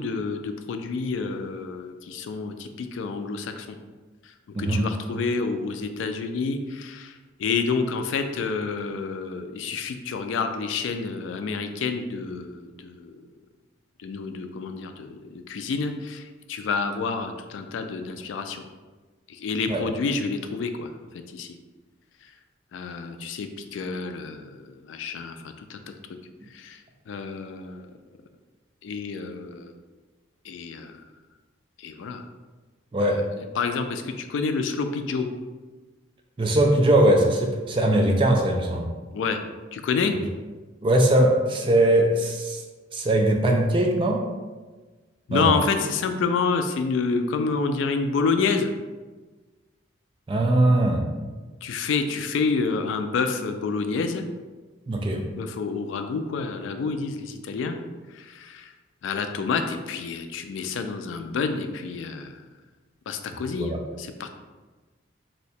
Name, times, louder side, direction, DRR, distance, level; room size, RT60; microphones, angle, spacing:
voice 1, 0.0-3.8 4.2-13.2 14.0-18.6 19.3-20.9 21.3-21.5 22.7-25.8 26.5-26.8 27.1-27.8 28.8-29.7 30.4-31.0 31.8-32.2 33.0-35.3 39.1-39.4 39.7-40.2 45.3-48.7 51.6-54.3 55.3-57.8 58.1-58.7 59.0-62.3 63.1-64.3, left 4 dB, 75° left, 7 dB, 0.3 m, -28 dB
voice 2, 4.5-4.9 19.7-19.8 32.9-33.2 36.4-38.9 40.1-40.2 40.8-42.6 42.9-44.2 45.3-45.5 50.3-51.0 54.9-55.2 63.6-63.8, right 1 dB, 25° right, 1 dB, 0.3 m, -20 dB
2.7 x 2.1 x 4.1 m, 1.3 s
head